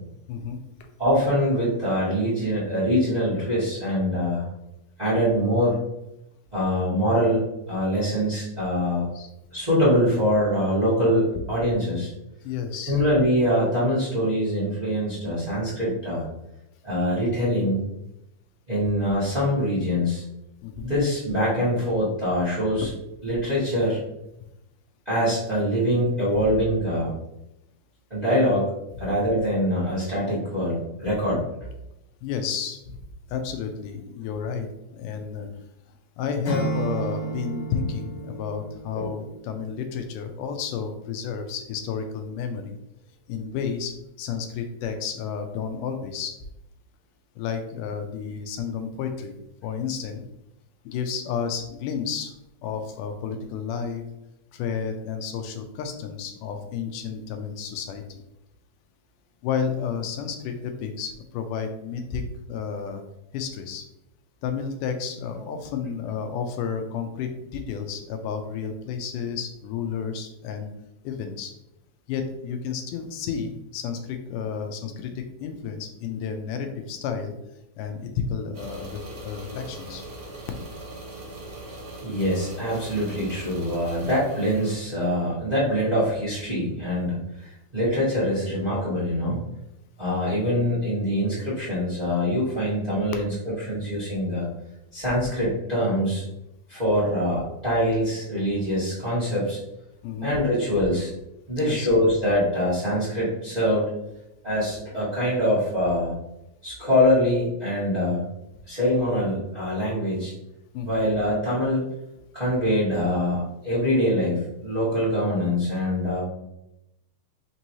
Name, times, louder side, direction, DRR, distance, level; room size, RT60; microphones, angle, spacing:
voice 1, 0.3-0.6 9.2-9.3 12.4-13.0 20.6-20.9 22.8-22.9 26.3-26.5 32.2-33.0 33.3-35.5 36.2-42.8 43.3-46.4 47.4-49.4 49.6-50.2 50.9-52.4 52.6-54.0 54.5-58.2 59.4-62.2 62.5-63.0 63.3-63.9 64.4-70.7 71.0-71.5 72.1-77.3 77.8-80.0 100.0-100.3 101.6-101.9 110.7-111.0, left 6 dB, 85° left, 6 dB, 2.1 m, -31 dB
voice 2, 1.0-4.4 5.0-5.8 6.5-7.4 7.7-9.1 9.5-12.1 12.8-16.2 16.8-17.8 18.7-20.2 20.8-22.9 23.2-24.0 25.0-27.1 28.1-28.7 29.0-31.5 39.0-39.1 82.0-89.4 90.0-94.5 94.9-96.2 96.7-99.6 100.2-101.1 101.5-103.9 104.4-106.1 106.6-108.3 108.7-110.3 110.8-111.8 112.3-116.2, equal, 35° right, -10 dB, 0.6 m, -24 dB
Acoustic guitar / Strum, 36.4-39.5, right 3 dB, 60° left, 2.5 m, -32 dB
sound 1, 78.5-84.8, right 1 dB, 60° right, 2.6 m, -40 dB
5.3 x 3.0 x 2.7 m, 0.87 s
omnidirectional pair, 3.7 m